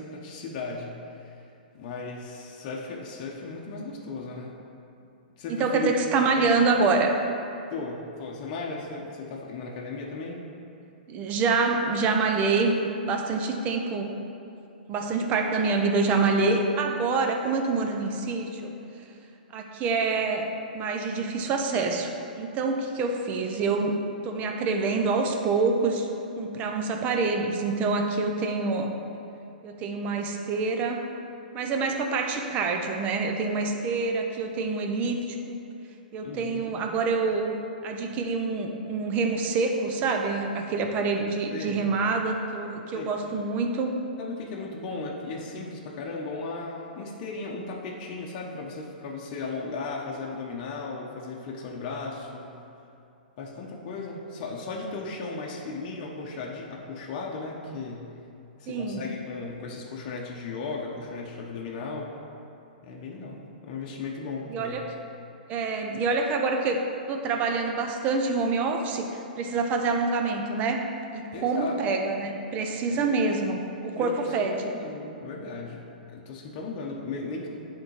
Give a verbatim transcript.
praticidade. Mas surf, surf é muito mais gostoso, né? Você então quer dizer que você está malhando agora? Tô, tô. Você malha? Você está indo na academia também? Já, já malhei bastante tempo, bastante parte da minha vida eu já malhei. Agora, como eu estou morando em sítio, aqui é mais de difícil acesso. Então o que, que eu fiz? Eu estou me atrevendo aos poucos comprar uns aparelhos. Então aqui eu tenho, eu tenho uma esteira, mas é mais para a parte cardio, né? Eu tenho uma esteira, aqui eu tenho um elíptico, eu tenho, agora eu adquiri um, um remo seco, sabe? Aquele aparelho de, de remada que, que eu gosto muito. Sabe o que é muito bom? E é simples pra caramba, uma, uma esteirinha, um tapetinho, sabe? Pra você, pra você alongar, fazer abdominal, fazer flexão de braço. Faz tanta coisa. Só, só de ter o chão mais firminho, acolchoado, né? Que você Sim. consegue com, com esses colchonetes de yoga, colchonete abdominal. É bem legal. É um investimento bom. E olha, é, e olha que agora que eu estou trabalhando bastante home office, precisa fazer alongamento, né? E como Exato. pega, né? Precisa mesmo. O corpo pede. Verdade. Eu estou sempre alongando. Nem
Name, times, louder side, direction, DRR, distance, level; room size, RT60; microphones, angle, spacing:
voice 1, 0.0-1.4 1.7-4.5 5.4-5.9 6.3-6.5 7.7-10.5 36.2-36.8 41.5-41.8 42.9-43.1 44.2-52.5 53.4-58.1 58.6-62.1 62.8-64.9 71.3-71.9 72.8-73.1 74.0-75.8 76.1-77.5, left 3 dB, 45° left, -2 dB, 0.9 m, -36 dB
voice 2, 5.5-7.1 11.1-14.1 14.9-18.7 19.5-20.5 20.7-22.1 22.4-24.0 24.2-26.1 26.3-28.9 29.6-31.1 31.5-35.6 36.1-37.5 37.8-44.0 58.7-59.0 64.5-64.9 65.5-66.8 67.1-70.8 71.1-74.6, right 4 dB, 30° right, 3 dB, 0.7 m, -26 dB
10.0 x 3.7 x 3.3 m, 2.7 s
hypercardioid pair, 125°, 5 cm